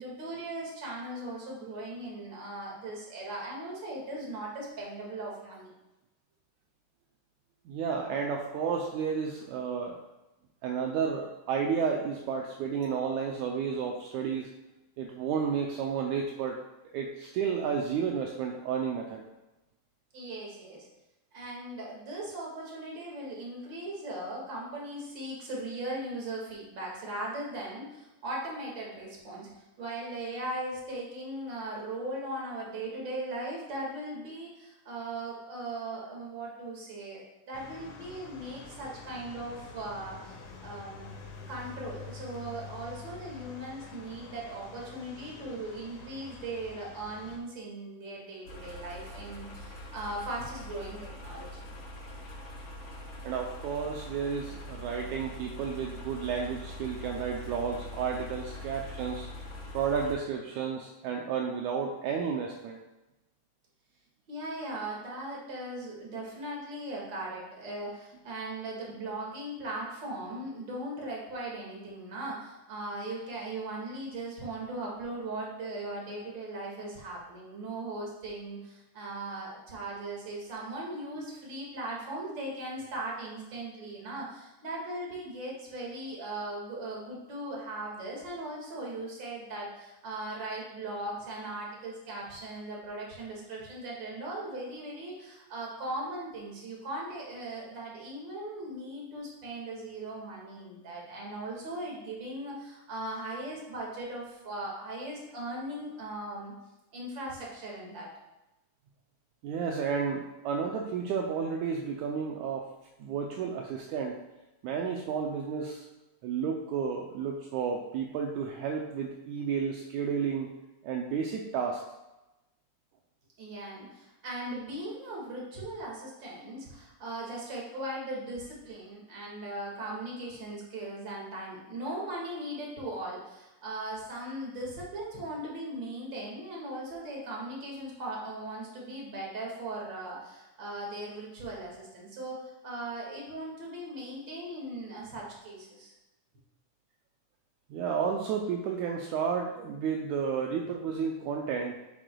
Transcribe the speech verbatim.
Tutorials channel is also growing in uh, this era, and also it is not a spendable of money. Yeah, and of course, there is uh, another idea is participating in online surveys of studies. It won't make someone rich, but it's still a zero investment earning method. Yes, yes. And this opportunity will increase uh, companies seeks real user feedbacks rather than automated response. While A I is taking a role on our day-to-day life, that will be uh, uh, what to say, that will be make such kind of uh, um, control. So also the humans need that opportunity to increase their earnings in their day-to-day life in uh, fastest growing technology. And of course, there is writing. People with good language skill can write blogs, articles, captions, product descriptions, and earn without any investment. Yeah, yeah, that is definitely uh, correct. Uh, and the blogging platform don't require anything, na. Uh, you can you only just want to upload what uh, your day to day life is happening. No hosting uh, charges. If someone use free platforms, they can start instantly, na. That will be gets very uh, g- uh, good to have this. And also, you said that uh, write blogs and articles captions the production descriptions that and all very very uh, common things you can't uh, that even need to spend a zero money in that, and also it giving uh, highest budget of uh, highest earning um, infrastructure in that. Yes, and another future opportunity is becoming a virtual assistant. Many small business look uh, look for people to help with email scheduling and basic tasks. Yeah, and, and being a virtual assistant uh, just required the discipline and uh, communication skills and time. No money needed to all. Uh, some disciplines want to be maintained, and also their communications co- uh, wants to be better for uh, uh, their virtual assistant. So uh, it want to be maintained in uh, such cases. Yeah, also people can start with uh, repurposing content.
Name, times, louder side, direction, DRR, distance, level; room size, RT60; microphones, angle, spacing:
voice 1, 0.0-5.7 20.1-20.9 21.3-29.5 29.8-41.1 41.5-51.7 64.3-106.5 106.9-108.1 123.4-145.9, right 1 dB, 40° right, -3 dB, 2.4 m, -39 dB
voice 2, 7.7-10.0 10.6-14.5 15.0-16.6 16.9-19.2 53.2-59.3 59.7-62.8 109.4-112.7 113.0-114.2 114.6-115.9 116.2-120.5 120.8-121.8 147.7-151.8, right 6 dB, 80° right, 1 dB, 1.9 m, -32 dB
sound 1, 37.5-47.4, left 4 dB, 70° left, 2.4 m, -47 dB
sound 2, 48.4-60.2, left 1 dB, 45° left, 1.7 m, -43 dB
10.0 x 7.4 x 2.3 m, 1.0 s
omnidirectional pair, 3.5 m